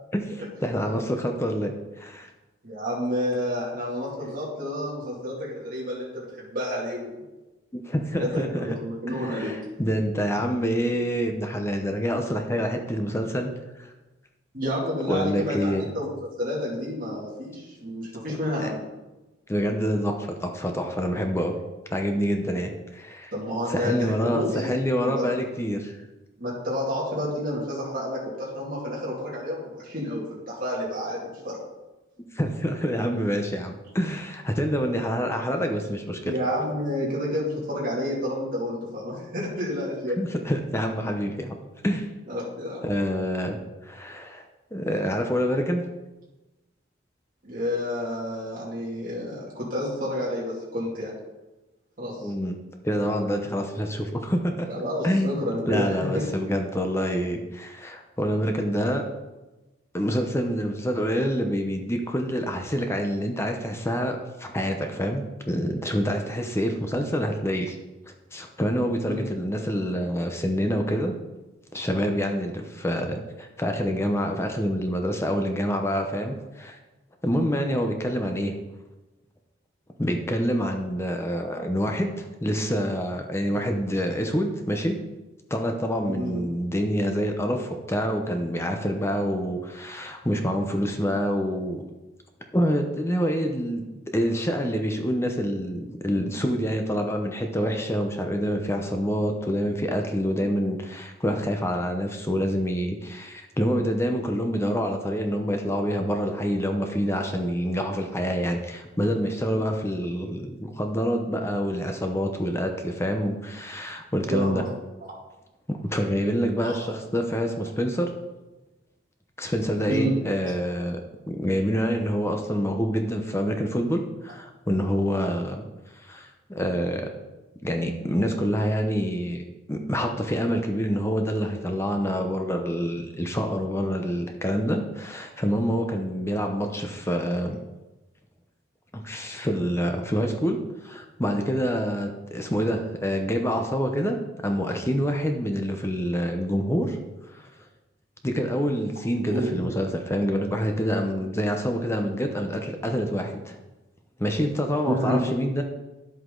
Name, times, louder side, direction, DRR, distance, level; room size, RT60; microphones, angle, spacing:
voice 1, 0.1-2.3 7.7-8.8 9.1-13.5 13.8-13.9 15.0-15.9 18.3-18.7 19.5-21.5 21.9-23.3 23.7-26.0 32.3-36.3 40.2-41.6 41.8-42.1 42.8-44.4 44.7-45.8 52.2-52.6 52.8-54.7 55.0-59.0 59.9-67.8 68.1-71.2 71.7-76.8 77.2-78.5 80.0-85.0 85.5-91.8 92.5-93.9 94.1-114.6 115.7-118.1 119.4-121.0 121.3-125.6 125.9-127.1 127.6-129.4 129.7-137.6 138.9-144.2 144.4-147.0 147.3-147.4 148.2-153.5 154.2-155.6, equal, 15° left, 4 dB, 0.8 m, -27 dB
voice 2, 2.6-7.2 8.1-9.5 14.5-16.1 16.4-18.9 23.3-24.7 25.0-25.3 26.4-31.6 36.2-40.2 42.3-42.8 47.4-51.1 52.0-52.3 54.7-56.3 69.1-69.2 86.1-86.4 109.5-109.6 114.3-114.6 116.6-116.9 119.9-120.1 149.3-149.6 154.9-155.2, equal, 45° right, -6 dB, 2.6 m, -29 dB
10.5 x 8.0 x 3.9 m, 1.1 s
head